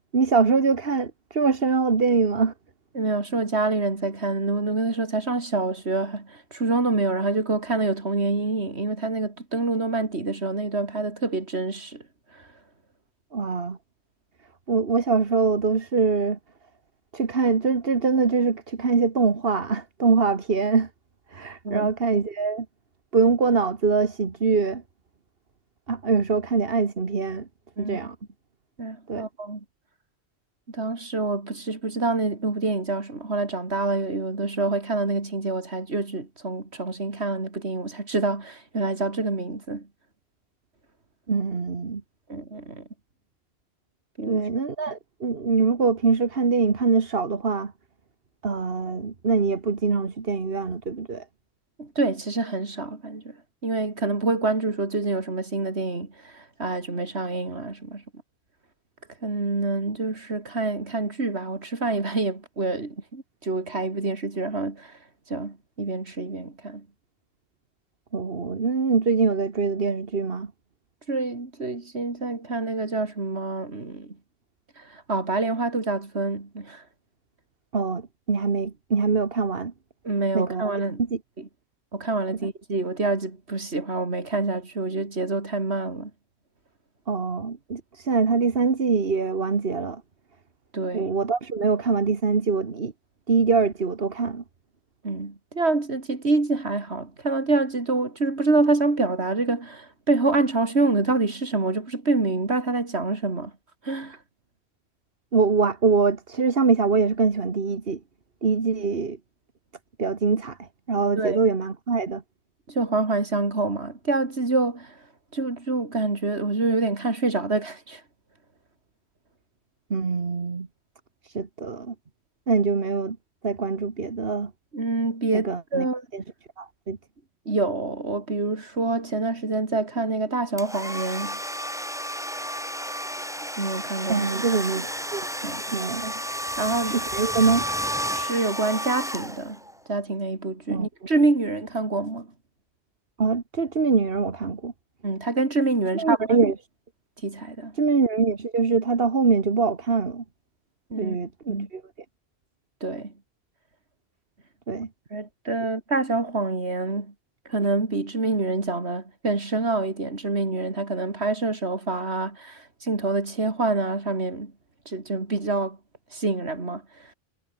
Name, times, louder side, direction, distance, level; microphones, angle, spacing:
voice 1, 0.1-2.5 13.3-13.8 14.7-16.4 17.1-20.9 21.3-22.7 23.1-24.8 25.9-27.5 27.8-28.2 29.1-29.3 41.3-42.0 44.3-47.7 48.4-51.2 68.1-70.5 77.7-79.7 80.3-80.6 81.1-81.2 87.1-90.0 90.9-92.9 93.3-94.4 105.3-108.0 108.4-109.2 110.0-112.2 119.9-120.7 121.2-122.0 122.5-123.2 123.4-124.5 125.3-125.9 126.1-126.2 126.6-127.0 134.1-136.1 136.9-137.7 140.7-140.9 143.2-144.7 145.9-146.5 147.8-150.2 151.0-151.8 154.7-154.9, right 5 dB, 65° right, 1.8 m, -23 dB
voice 2, 3.0-12.0 12.3-12.5 21.6-21.9 27.8-28.0 28.8-29.6 30.7-39.9 42.3-42.9 44.2-44.5 51.8-53.4 53.6-58.0 59.2-65.0 65.3-66.9 71.1-74.2 74.8-76.9 80.0-81.0 81.4-81.5 81.9-86.1 90.7-91.1 95.0-103.5 103.8-104.2 111.2-111.4 112.7-115.1 115.3-118.0 124.7-126.1 127.5-131.4 133.6-134.3 135.4-135.6 136.0-136.1 136.6-137.0 138.1-139.6 139.9-142.3 145.0-146.2 147.2-147.8 150.9-151.2 151.5-151.7 152.8-153.1 155.1-157.1 157.5-164.5 164.9-165.8 166.1-167.1, right 3 dB, 85° right, 3.5 m, -26 dB
sound 1, 130.6-139.7, equal, 5° right, 5.2 m, -32 dB
omnidirectional pair, 1.1 m